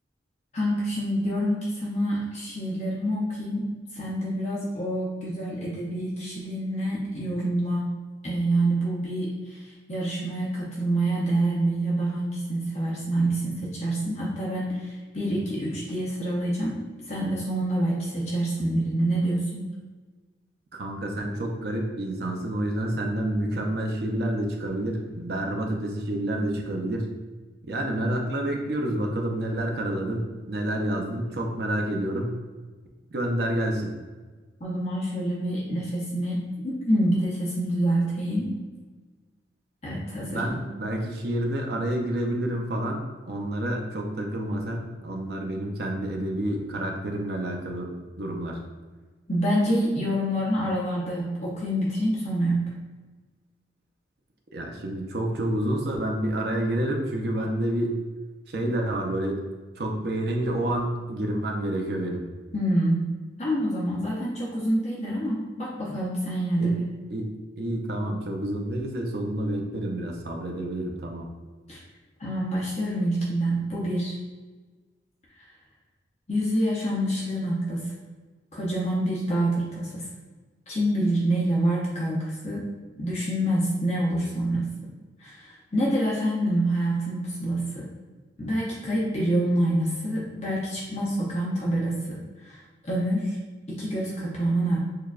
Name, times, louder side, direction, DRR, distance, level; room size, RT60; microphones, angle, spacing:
voice 1, 0.5-3.6 3.9-7.9 8.2-16.8 17.1-19.7 34.6-38.5 39.8-40.5 49.3-52.6 62.5-63.1 63.4-66.8 71.7-71.8 72.2-74.2 76.3-77.9 78.5-80.1 80.7-82.6 83.0-84.7 85.2-87.9 88.4-92.2 92.4-93.4 93.7-94.8, right 1 dB, 35° left, -5 dB, 0.6 m, -27 dB
voice 2, 20.7-27.1 27.7-32.4 33.1-33.9 40.3-47.9 48.2-48.6 54.5-58.0 58.5-59.4 59.8-62.2 66.6-66.7 67.1-71.3, right 1 dB, 55° right, 1 dB, 0.6 m, -29 dB
6.5 x 2.2 x 2.4 m, 1.4 s
head